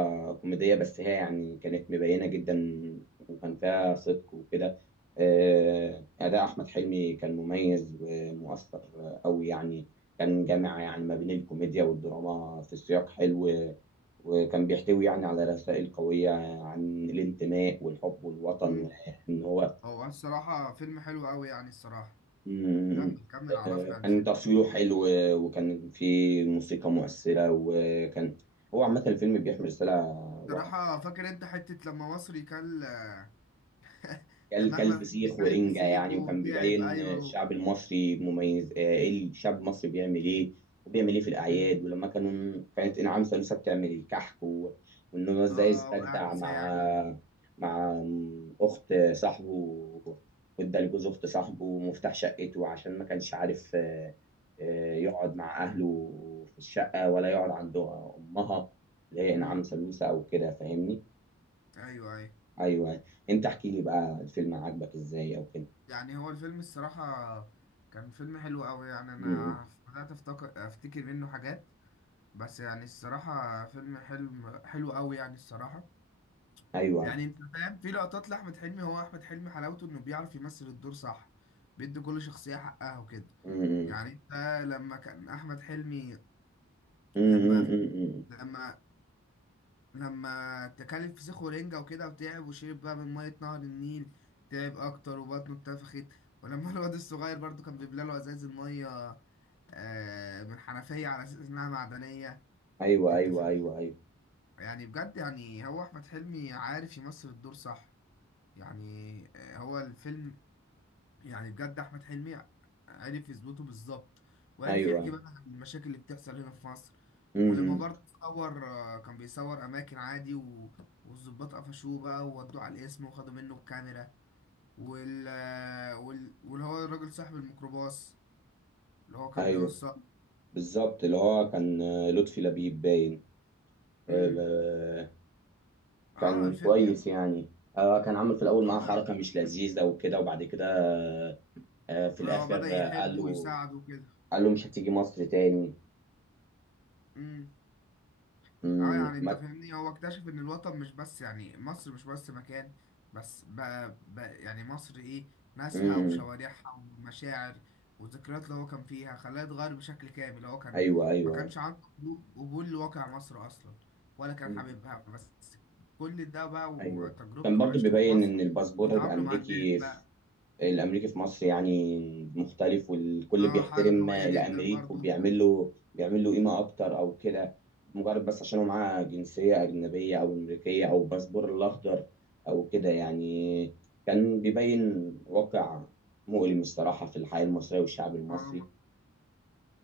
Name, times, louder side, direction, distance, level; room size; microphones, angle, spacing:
voice 1, 0.0-3.0 3.3-4.7 5.2-8.6 8.9-9.8 10.2-13.7 14.2-19.7 22.5-23.1 23.5-28.3 28.7-30.6 34.5-40.5 40.9-44.7 45.1-47.2 47.6-50.1 50.6-54.1 54.6-58.6 59.1-61.0 62.6-63.0 63.3-65.6 69.2-69.5 76.7-77.1 83.4-83.9 87.1-88.2 102.8-103.9 114.7-115.1 117.3-117.8 129.4-129.7 130.5-133.2 134.1-135.1 136.2-137.4 137.7-141.3 141.9-143.5 144.3-145.7 148.6-149.3 155.7-156.2 160.7-161.5 164.5-164.6 166.8-167.1 167.4-169.8 170.6-175.7 176.0-177.5 177.9-182.0 182.4-183.7 184.1-185.9 186.3-188.6, right 4 dB, 10° right, 0.7 m, -29 dB
voice 2, 19.8-22.1 23.0-24.3 30.5-33.3 33.8-37.4 41.5-41.8 45.5-46.8 59.3-59.6 61.7-62.3 65.9-67.5 67.9-71.6 72.3-75.9 77.0-81.3 81.8-83.3 83.8-86.2 87.3-87.9 88.3-88.8 89.9-94.1 94.5-99.2 99.7-102.4 103.1-103.5 104.6-107.9 108.6-110.4 111.2-112.5 112.9-114.0 114.6-116.9 117.4-124.1 124.8-128.1 129.1-129.9 134.1-134.4 136.2-136.8 138.6-139.0 142.2-144.1 147.2-147.5 148.8-152.7 153.1-155.3 155.6-157.6 158.0-160.8 161.3-163.8 164.2-165.6 166.0-168.2 168.8-170.0 173.4-175.1 188.3-188.6, left 5 dB, 60° left, 0.4 m, -40 dB
3.1 x 2.3 x 2.3 m
head